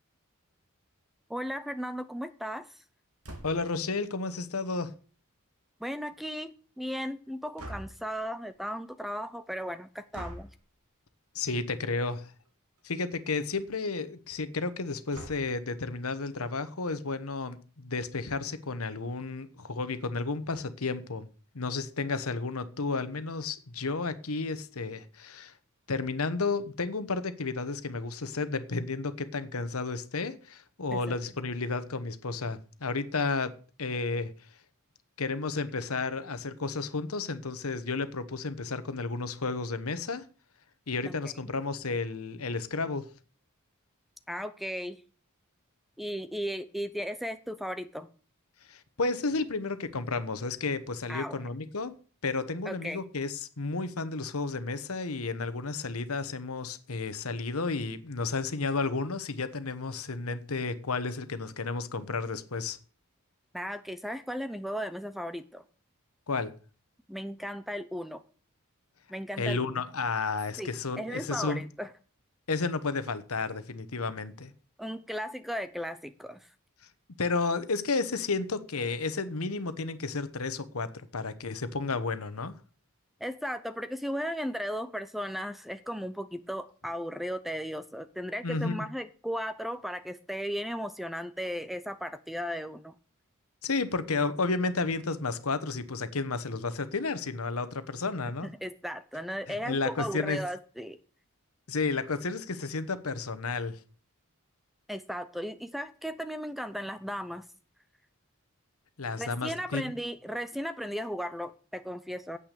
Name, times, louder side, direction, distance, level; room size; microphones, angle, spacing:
voice 1, 1.3-2.8 5.8-10.5 30.9-31.2 41.0-41.1 44.3-45.0 46.0-48.1 51.1-51.4 52.7-53.0 63.5-65.6 67.1-68.2 69.1-69.8 70.6-70.7 71.0-71.9 74.8-76.5 83.2-92.9 98.4-101.0 104.9-107.4 109.2-112.4, equal, ahead, 0.6 m, -36 dB
sound 1, 3.2-3.8 7.6-8.2 10.1-10.6 11.8-12.0 12.4-12.5 12.8-12.9 15.1-15.7, right 1 dB, 90° right, 3.0 m, -44 dB
voice 2, 3.4-4.9 11.3-12.3 12.8-21.3 21.5-25.5 25.9-33.5 33.8-34.3 35.2-40.2 40.9-43.1 48.7-51.9 52.2-62.8 66.3-66.5 69.4-71.6 72.5-74.5 77.2-80.9 81.1-82.6 88.4-88.9 93.6-98.5 99.5-100.4 101.7-103.8 109.0-109.9, left 3 dB, 80° left, 1.1 m, -32 dB
9.2 x 8.2 x 6.7 m
head